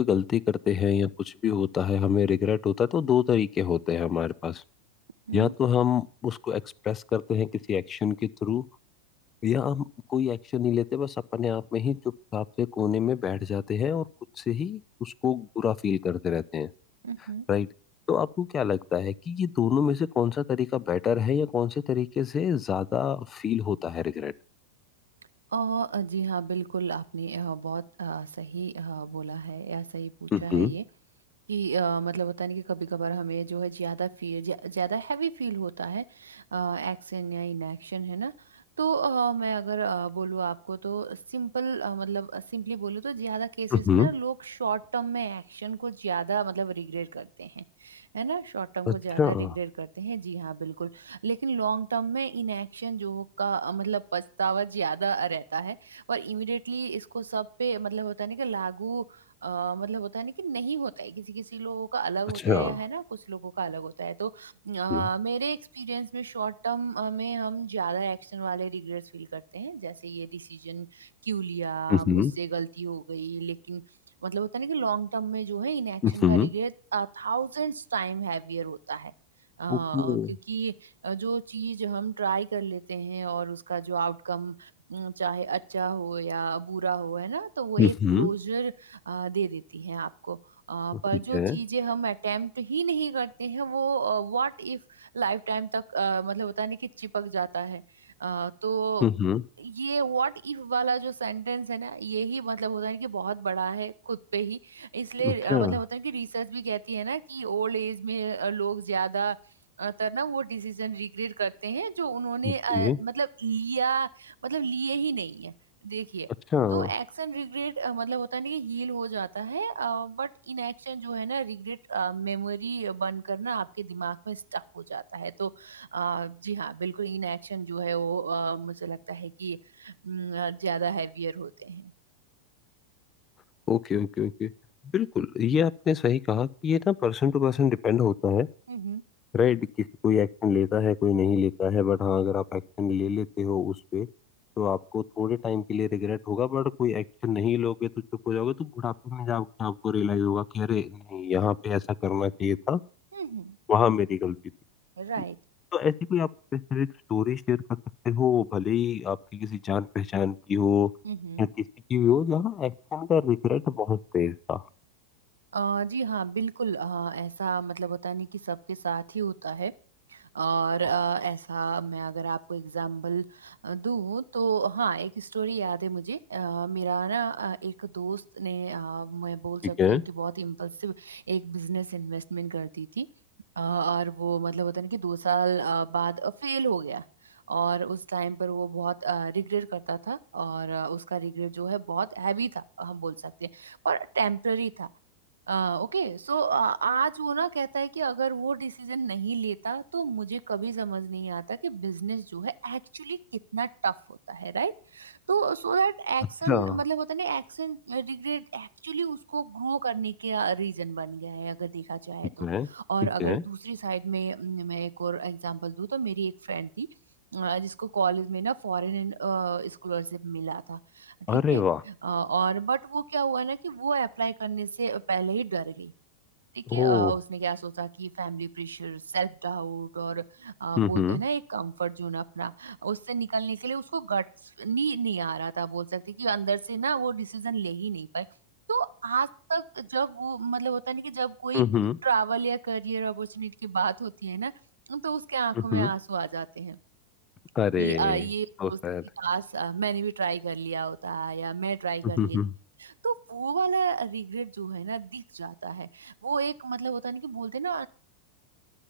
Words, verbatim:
गलती करते हैं या कुछ भी होता है, हमें रिग्रेट होता है, तो दो तरीके होते हैं हमारे पास। या तो हम उसको एक्सप्रेस करते हैं किसी एक्शन के थ्रू, या हम कोई एक्शन नहीं लेते, बस अपने आप में ही चुपचाप से कोने में बैठ जाते हैं और खुद से ही उसको बुरा फ़ील करते रहते हैं, हुँ, हुँ। राइट? तो आपको क्या लगता है कि ये दोनों में से कौन-सा तरीका बेटर है या कौन से तरीके से ज़्यादा फ़ील होता है रिग्रेट? अ, जी हाँ, बिल्कुल आपने अ, बहुत अ, सही अ, बोला है या सही हुँ, पूछा है हुँ। ये कि अ, मतलब होता है ना कि कभी-कभार हमें जो है ज़्यादा फ़ी ज़्या ज़्यादा हैवी फ़ील होता है अ, एक्शन या इनएक्शन, है ना? तो अ, मैं अगर अ, बोलूँ आपको तो सिंपल अ, मतलब सिंपली बोलूँ तो ज़्यादा हुँ, केसेस में ना हुँ। लोग शॉर्ट टर्म में एक्शन को ज़्यादा मतलब रिग्रेट करते हैं, है ना? शॉर्ट टर्म को अच्छा। ज़्यादा रिग्रेट करते हैं, जी हाँ, बिल्कुल। लेकिन लॉन्ग टर्म में इनएक्शन जो का अ, मतलब पछतावा ज़्यादा रहता है और इमीडिएटली इसको सब पे मतलब होता है ना कि लागू अ, मतलब होता है ना कि नहीं होता है, किसी-किसी लोगों का अलग होता अच्छा। है, है ना? कुछ लोगों का अलग होता है। तो हुँ। अ, मेरे एक्सपीरियंस में शॉर्ट टर्म अ, में हम ज़्यादा एक्शन वाले रिग्रेट्स फील करते हैं, जैसे ये डिसीजन क्यों लिया, हुँ, हुँ। मुझसे गलती हो गई। लेकिन मतलब होता है ना कि लॉन्ग टर्म में जो है हुँ, इनएक्शन का हुँ। रिग्रेट अ, थाउज़ेंड्स टाइम हैवियर होता है। अ, ओके। क्योंकि अ, जो चीज़ हम ट्राई कर लेते हैं और उसका जो आउटकम उम, चाहे अच्छा हो या बुरा हो, है ना? तो वो हुँ, एक हुँ। क्लोज़र अ, दे देती हैं आपको। अ, पर ठीक जो है। चीज़ें हम अटेम्प्ट ही नहीं करते हैं वो अ, व्हाट इफ लाइफ टाइम तक अ, मतलब होता है ना कि चिपक जाता है। अ, हुँ, तो हुँ। ये व्हाट इफ वाला जो सेंटेंस है ना, यही मतलब होता है ना कि बहुत बड़ा है खुद पे ही। इसलिए अ, अच्छा। मतलब होता है कि रिसर्च भी कहती है ना कि ओल्ड एज में अ, लोग ज़्यादा अ, तर ना वो डिसीज़न रिग्रेट करते हैं जो उन्होंने अ, ओके। मतलब लिया मतलब लिए ही नहीं है। देखिए, अच्छा। तो एक्शन रिग्रेट अ, मतलब होता है ना कि हील हो जाता है अ, बट इनएक्शन जो है ना रिग्रेट अ, मेमोरी बनकर ना आपके दिमाग में स्टक हो जाता है। तो अ, जी हाँ, बिल्कुल इनएक्शन जो है वो अ, मुझे लगता है कि उम, अ, ज़्यादा हेवियर होते हैं। Okay, okay, okay. बिल्कुल, ये आपने सही कहा कि ये ना पर्सन टू पर्सन डिपेंड होता है, हुँ, हुँ। राइट? किसी कोई एक्शन लेता है, कोई नहीं लेता है, बट हाँ, अगर आप एक्शन ले लेते हो उस पे, तो आपको थोड़े टाइम के लिए रिग्रेट होगा, बट कोई एक्शन नहीं लोगे तो चुप हो जाओगे, तो बुढ़ापे में जाके आपको रियलाइज़ होगा कि अरे! नहीं, यहाँ पे ऐसा करना चाहिए था, हुँ, हुँ। वहाँ मेरी गलती थी। राइट। तो ऐसी कोई आप स्पेसिफिक स्टोरी शेयर कर सकते हो, भले ही आपकी किसी जान-पहचान की हो हुँ, या हुँ। किसी की भी हो, जहाँ एक्शन का रिग्रेट बहुत तेज़ था? अ, जी हाँ, बिल्कुल अ, ऐसा मतलब होता है नहीं कि सबके साथ ही होता है। और अ, ऐसा मैं अगर आपको एग्जांपल अ, दूँ तो हाँ, एक स्टोरी याद है मुझे। अ, मेरा ना अ, एक दोस्त ने अ, मैं बोल ठीक सकती है। हूँ कि बहुत इम्पल्सिव एक बिज़नेस इन्वेस्टमेंट कर दी थी। अ, और वो मतलब होता है ना कि दो साल अ, बाद अ, फेल हो गया और उस टाइम पर वो बहुत अ, रिग्रेट करता था और अ, उसका रिग्रेट जो है बहुत हैवी था, हम बोल सकते हैं, और टेम्पररी था। अ, ओके सो अ, आज वो ना कहता है कि अगर वो डिसीजन नहीं लेता तो मुझे कभी समझ नहीं आता कि बिजनेस जो है एक्चुअली कितना टफ होता है, राइट? तो सो दैट अच्छा। एक्शन मतलब होता है ना, एक्शन रिग्रेट एक्चुअली उसको ग्रो करने का रीजन बन गया है अगर देखा जाए ठीक तो। है, और ठीक अगर है। दूसरी साइड में न, मैं एक और एग्जांपल दूं तो मेरी एक फ्रेंड थी अ, जिसको कॉलेज में ना फॉरेन स्कॉलरशिप मिला था, ठीक अरे है? वाह! अ, और बट वो क्या हुआ ना कि वो अप्लाई करने से पहले ही डर गई। ठीक है, अ, ओह! उसने क्या सोचा कि फैमिली प्रेशर, सेल्फ डाउट और अ, हुँ, बोलते हैं हुँ। ना एक कंफर्ट जोन अपना, उससे निकलने के लिए उसको गट्स नहीं नहीं आ रहा था, बोल सकते कि अंदर से ना वो डिसीजन ले ही नहीं पाई। तो आज तक जब वो मतलब होता नहीं कि जब कोई हुँ, हुँ। ट्रैवल या करियर अपॉर्चुनिटी की बात होती है ना, तो उसके हुँ, आंखों में हुँ। आंसू आ जाते हैं अरे! कि अ, ये सो सोचती कि सैड। काश अ, मैंने भी ट्राई कर लिया होता या मैं ट्राई हुँ, कर हुँ, लेती। हुँ। तो वो वाला रिग्रेट जो है ना दिख जाता है। वो एक मतलब होता है ना कि बोलते हैं ना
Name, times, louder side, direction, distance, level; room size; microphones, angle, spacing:
voice 1, 0.0-4.6 5.3-8.6 9.4-9.8 10.1-12.0 12.3-14.0 14.4-16.7 17.5-17.7 18.1-24.3 30.3-30.7 43.7-44.1 48.9-49.5 62.4-62.8 64.9-65.1 71.9-72.3 76.0-76.5 79.7-80.3 87.8-88.3 90.9-91.0 91.3-91.6 99.0-99.4 105.2-105.7 112.4-113.0 116.5-116.9 133.7-134.5 134.9-138.5 139.3-139.7 140.0-144.1 144.6-147.9 148.3-152.8 153.7-154.4 155.7-157.6 158.0-160.9 161.4-161.6 161.9-164.6 179.8-180.0 206.5-206.8 212.4-212.7 213.2-213.4 221.3-221.8 226.7-227.1 230.8-231.2 241.5-242.0 245.7-245.9 247.6-248.2 248.6-249.0 252.2-252.5, left 8 dB, 25° left, 0.4 m, -26 dB
voice 2, 17.0-17.5 25.5-30.8 31.5-73.8 74.2-79.1 79.6-90.4 90.7-97.8 98.2-99.0 99.6-109.4 109.8-115.5 115.8-116.3 116.7-131.9 138.7-139.0 153.1-153.6 155.0-155.4 161.0-161.5 165.5-169.7 170.1-183.1 183.6-187.0 187.3-194.9 195.5-203.2 203.5-216.9 217.3-225.9 226.5-238.2 238.7-241.6 242.0-244.5 244.9-246.8 247.8-248.8 249.2-252.4 252.8-257.9, right 6 dB, 70° right, 0.5 m, -30 dB
11.0 x 7.0 x 7.2 m
figure-of-eight pair, 90°, 0 cm